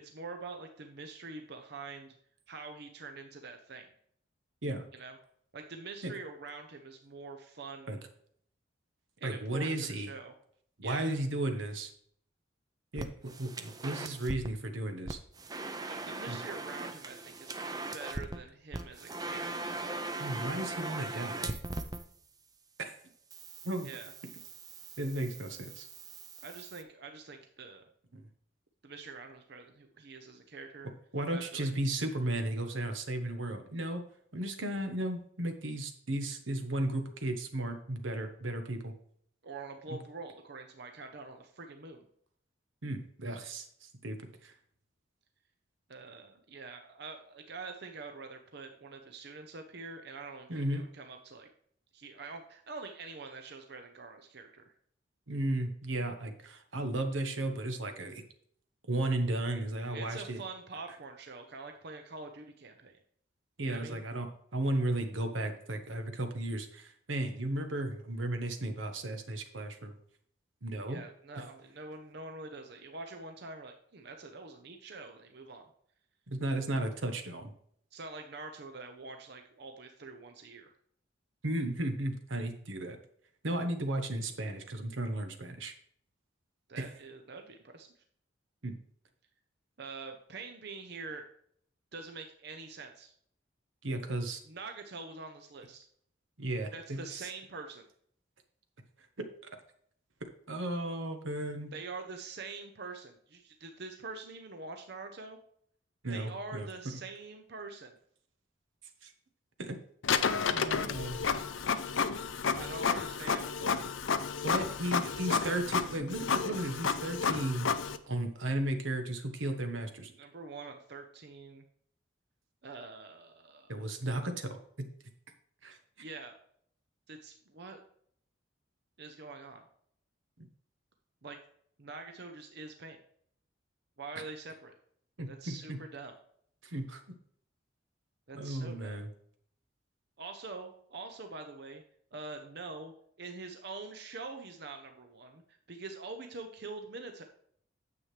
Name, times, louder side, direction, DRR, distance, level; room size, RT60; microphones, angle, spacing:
voice 1, 0.0-2.2 2.5-3.9 4.9-5.2 5.5-8.0 9.2-10.3 10.8-11.2 15.8-17.5 17.9-19.9 23.8-24.1 26.4-27.8 28.8-30.9 31.3-31.7 39.4-42.1 45.9-51.5 51.9-54.7 59.9-63.0 63.7-64.0 70.9-75.6 77.9-80.7 86.7-87.9 89.8-91.2 91.9-93.1 94.5-95.9 96.7-97.8 101.7-105.4 106.1-108.0 112.6-113.8 114.5-114.6 115.0-115.6 120.0-121.6 122.6-123.7 126.0-126.3 127.1-127.8 129.0-129.6 131.2-131.4 131.8-133.0 134.0-134.7 135.3-136.1 138.3-139.0 140.2-141.8 142.1-142.9 143.2-147.2, right 3 dB, 60° right, 5 dB, 0.8 m, -45 dB
voice 2, 9.2-10.1 10.8-11.9 12.9-15.2 16.3-16.4 20.2-21.5 22.8-23.0 23.6-23.9 25.0-25.9 28.1-28.2 31.1-34.0 34.3-38.9 39.9-40.0 42.8-44.5 50.5-50.9 55.3-58.2 58.9-60.4 63.6-64.3 64.5-69.9 70.6-71.0 76.3-77.5 81.4-83.0 83.4-85.7 86.8-86.9 88.6-88.8 93.8-94.4 96.4-97.3 99.2-99.3 100.5-101.7 106.0-106.7 109.0-109.1 109.6-109.8 110.5-111.2 114.4-117.7 118.1-120.1 123.7-124.9 125.6-125.8 135.2-135.8 136.6-137.0 138.3-139.1, right 1 dB, 85° right, 6 dB, 1.3 m, -34 dB
sound 1, 13.0-14.5 15.1-18.4 18.7-22.1 23.3-26.8, right 2 dB, 20° right, 0.5 m, -40 dB
Printer, 110.0-118.0, left 6 dB, 85° left, 0.6 m, -31 dB
9.6 x 7.3 x 3.3 m, 0.64 s
head